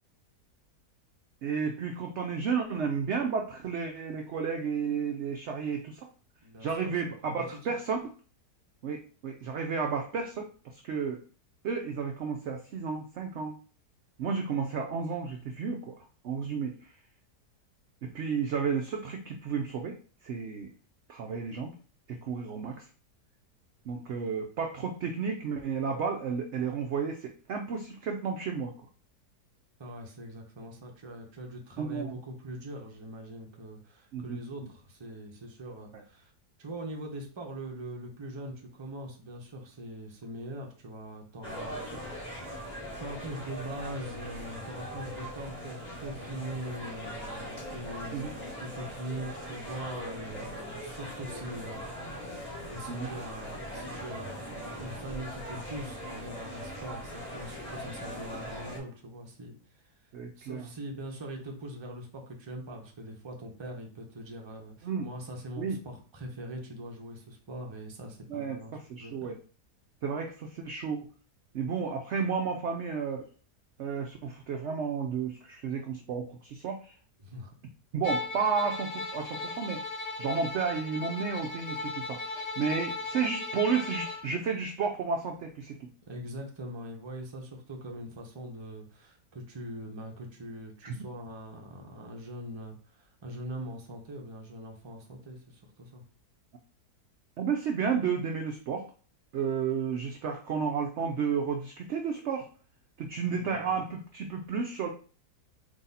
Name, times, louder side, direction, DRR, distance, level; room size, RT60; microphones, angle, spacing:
voice 1, 1.4-6.1 6.6-8.1 8.8-11.2 11.6-13.6 14.2-15.9 16.2-16.9 18.0-20.0 20.2-20.7 21.1-21.7 22.1-22.8 23.9-28.7 31.8-32.2 34.1-34.4 35.9-36.0 41.9-42.0 48.1-48.3 52.9-53.1 60.1-60.7 64.8-65.1 65.6-65.8 68.3-69.4 70.0-71.1 71.5-73.3 73.8-76.9 77.9-82.2 82.6-85.9 90.8-90.9 97.4-98.9 99.3-102.5 103.0-104.9, right 6 dB, 75° right, 3 dB, 0.6 m, -32 dB
voice 2, 6.4-6.9 7.2-7.6 29.8-36.3 36.6-42.3 43.0-59.8 60.4-69.3 77.2-77.5 86.1-96.0 103.3-103.8, right 1 dB, 30° right, 1 dB, 0.5 m, -42 dB
crowd terrasse, 41.4-58.8, equal, 25° left, 1.9 m, -40 dB
Bowed string instrument, 78.0-84.3, left 3 dB, 55° left, 0.4 m, -37 dB
3.9 x 2.8 x 4.0 m, 0.39 s
omnidirectional pair, 1.8 m